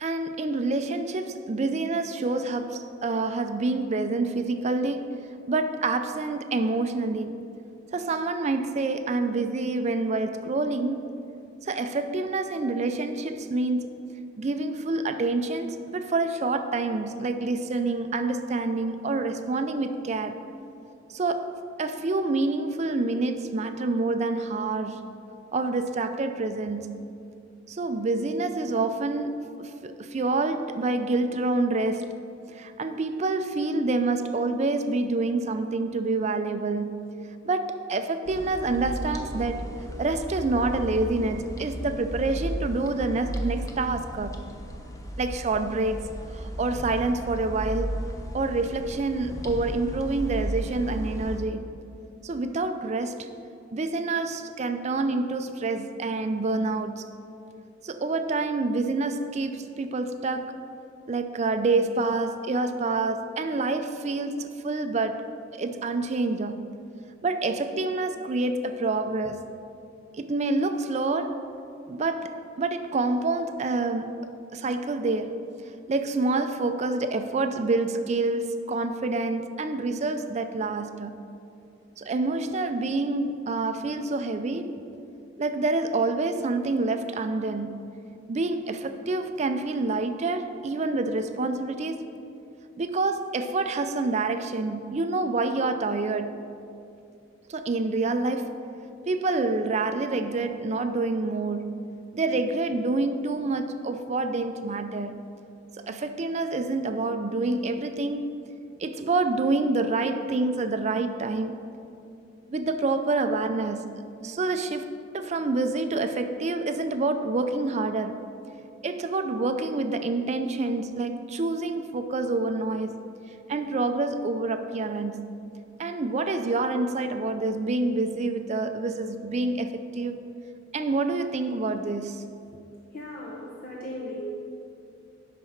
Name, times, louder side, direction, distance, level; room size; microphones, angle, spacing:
voice 1, 0.0-5.2 5.5-7.4 7.9-11.0 11.6-13.9 14.4-20.4 21.1-25.0 25.5-27.0 27.7-32.1 32.5-37.1 37.4-39.7 40.0-44.4 45.2-48.0 48.3-51.7 52.2-53.3 53.7-57.1 57.8-60.6 61.1-66.7 67.2-69.6 70.1-71.5 71.9-74.2 74.5-75.5 75.9-81.2 82.0-84.8 85.4-88.0 88.3-92.2 92.8-96.5 97.5-98.7 99.1-105.2 105.8-108.3 108.8-111.6 112.5-118.2 118.8-123.0 123.5-125.3 125.8-130.3 130.7-132.3, right 3 dB, 35° right, 0.4 m, -27 dB
sound 1, 38.3-51.4, equal, 15° left, 0.6 m, -35 dB
voice 2, 132.9-134.3, left 1 dB, 45° left, 0.9 m, -37 dB
10.5 x 4.1 x 5.7 m
head